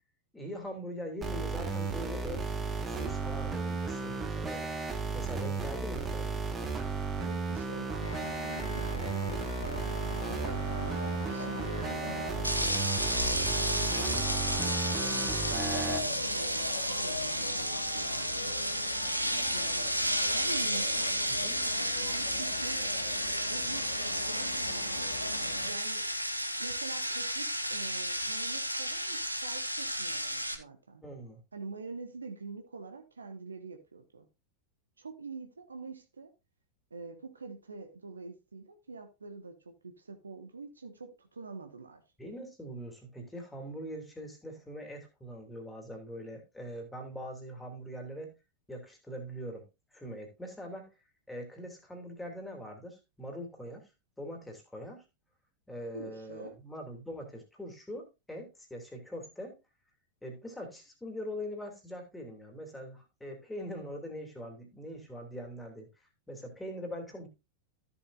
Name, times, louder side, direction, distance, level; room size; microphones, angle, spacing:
voice 1, 0.3-2.5 2.8-4.7 5.1-6.3 21.4-21.6 31.0-31.4 42.2-48.3 48.7-50.9 51.3-53.9 54.2-55.0 55.7-59.6 60.2-65.9 66.3-67.3, equal, 5° left, 2.7 m, -42 dB
sound 1, 1.2-16.0, right 4 dB, 20° right, 1.4 m, -34 dB
voice 2, 7.2-9.7 10.4-10.9 11.2-12.7 13.2-16.7 17.0-18.6 19.5-19.9 20.3-21.1 22.0-23.0 23.5-25.1 25.6-26.0 26.6-31.0 31.5-34.3 35.0-36.3 36.9-39.5 39.8-42.0 55.9-56.6, right 4 dB, 75° right, 1.3 m, -45 dB
sound 2, 8.0-25.7, left 2 dB, 85° left, 1.9 m, -41 dB
sound 3, 12.4-30.6, equal, 90° right, 1.0 m, -32 dB
13.5 x 7.1 x 2.5 m
figure-of-eight pair, 90°, 0 cm